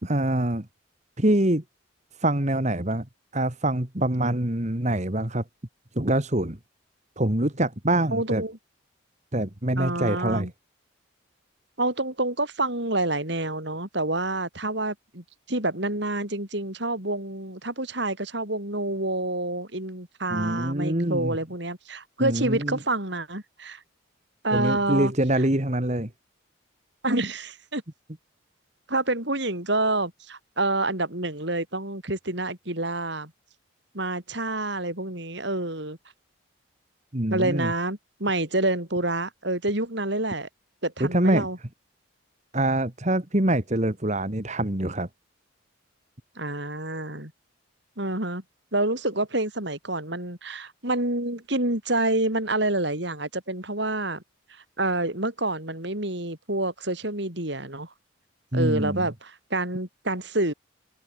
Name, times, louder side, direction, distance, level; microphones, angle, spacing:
voice 1, 0.0-0.7 1.2-1.6 2.2-3.1 3.3-5.4 6.0-6.6 7.2-8.4 9.3-10.5 20.3-21.4 22.2-22.8 24.5-26.1 37.1-37.7 41.0-41.5 42.5-45.1 58.5-59.1, right 1 dB, 35° right, 2.0 m, -25 dB
voice 2, 8.1-8.6 9.8-10.5 11.8-23.8 24.4-25.4 27.0-27.8 28.9-33.3 33.9-36.0 37.3-40.5 40.8-41.6 46.4-47.3 48.0-48.4 48.7-54.2 54.5-57.9 58.5-60.5, right 2 dB, 55° right, 5.2 m, -28 dB
head